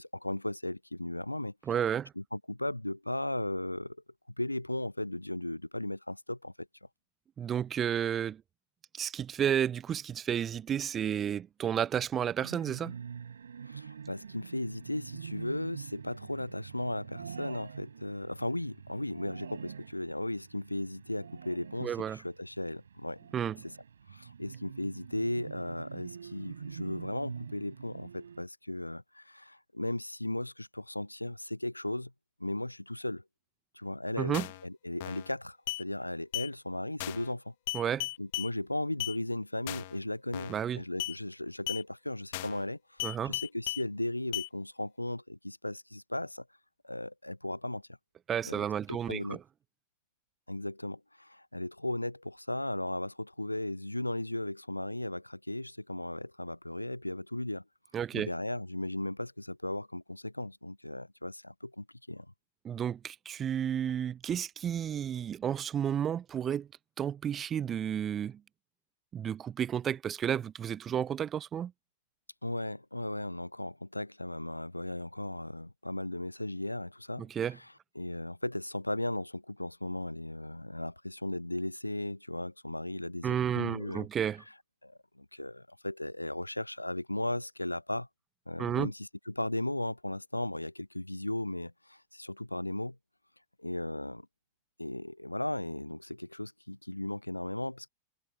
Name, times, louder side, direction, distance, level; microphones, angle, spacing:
voice 1, 0.0-1.5 2.2-4.0 4.4-6.5 13.6-23.2 23.6-23.7 24.1-32.1 32.4-33.2 33.7-37.5 38.2-46.4 46.8-47.9 48.4-49.4 50.5-57.6 58.1-62.3 72.4-77.7 78.0-84.1 84.8-88.1 88.5-93.0 93.6-94.3 94.8-97.9, left 1 dB, 85° left, 0.7 m, -36 dB
voice 2, 1.7-2.1 7.4-8.4 8.9-12.9 21.8-22.2 23.3-23.6 34.2-34.5 37.7-38.1 40.5-40.8 43.0-43.4 48.3-49.4 57.9-58.3 62.6-66.7 67.0-68.4 69.1-71.7 77.2-77.6 83.2-84.4 88.6-88.9, right 9 dB, 25° right, 0.8 m, -32 dB
sound 1, 12.4-28.4, right 7 dB, 70° right, 4.3 m, -45 dB
sound 2, 34.3-34.6 35.0-35.3 35.7-35.8 36.3-36.5 37.0-37.3 37.7-38.5 39.0-39.2 39.7-40.0 40.3-40.6 41.0-41.2 41.7-41.8 42.3-42.6 43.0-43.8 44.3-44.5, left 18 dB, 50° left, 1.5 m, -36 dB
figure-of-eight pair, 90°, 0 cm